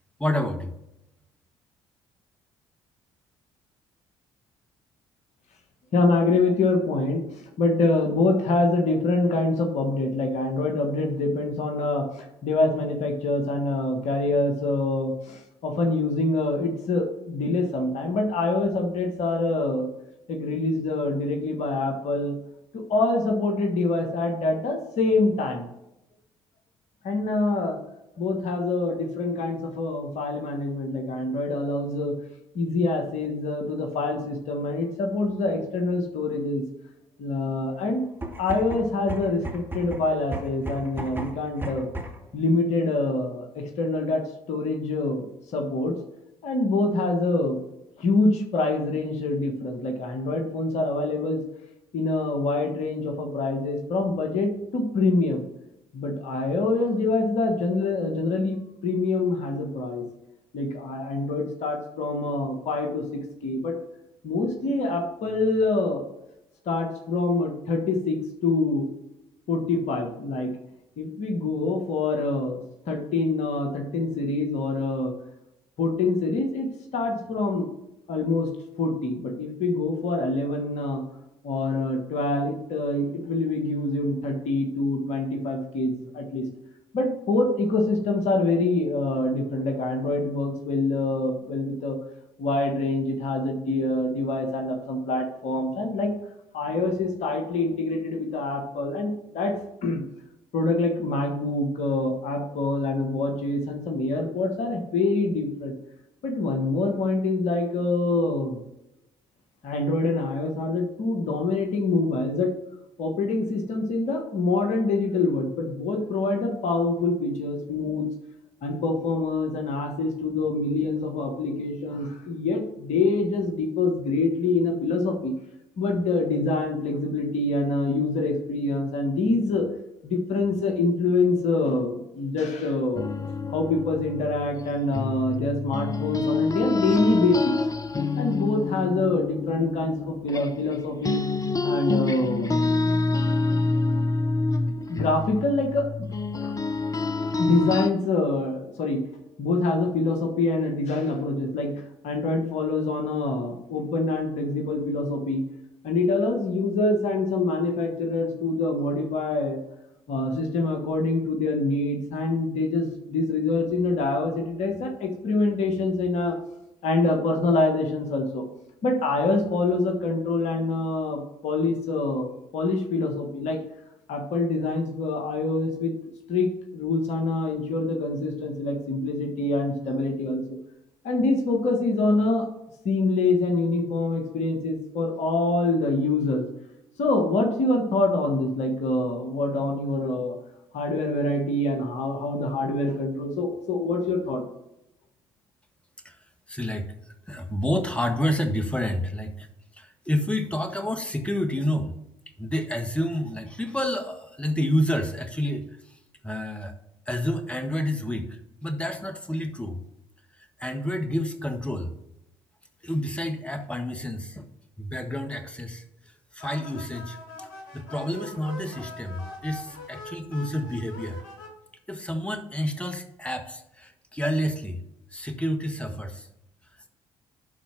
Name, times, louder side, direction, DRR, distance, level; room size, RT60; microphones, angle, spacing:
voice 1, 0.2-0.7 196.1-196.2 196.5-196.9 197.3-199.5 199.7-202.0 202.4-206.0 206.2-206.7 207.1-209.8 210.4-211.9 212.8-214.5 214.8-215.8 216.3-221.2 221.9-224.8 225.1-226.3, left 1 dB, 10° left, 6 dB, 1.6 m, -29 dB
voice 2, 5.9-19.9 20.3-22.4 22.7-25.7 27.0-27.8 28.2-32.2 32.6-36.6 37.2-38.1 38.4-41.9 42.3-45.3 45.5-46.0 46.4-47.6 48.0-51.4 51.9-55.4 55.9-60.0 60.5-63.8 64.2-66.1 66.7-68.9 69.5-70.6 71.0-75.1 75.8-77.7 78.1-78.5 78.8-81.0 81.4-86.5 86.9-92.0 92.4-96.1 96.5-99.5 99.8-100.0 100.5-105.8 106.2-108.6 109.6-112.5 113.0-118.1 118.6-125.3 125.8-129.7 130.0-133.1 133.5-137.6 138.2-141.2 141.6-142.6 144.9-146.1 146.3-146.5 147.4-149.0 149.4-151.7 152.0-155.4 155.8-159.6 160.1-166.4 166.8-168.5 168.8-173.6 174.1-175.9 176.3-180.6 181.0-182.5 182.9-186.5 187.0-190.4 190.7-194.4, left 3 dB, 60° left, 3 dB, 1.6 m, -25 dB
sound 1, 38.1-42.3, right 1 dB, 15° right, 3.0 m, -35 dB
sound 2, 132.9-140.8 141.0-147.9, left 3 dB, 25° left, 0.9 m, -27 dB
sound 3, 216.4-221.5, left 2 dB, 75° left, 1.5 m, -42 dB
12.0 x 4.3 x 5.9 m, 0.87 s
hypercardioid pair, 50°, 13 cm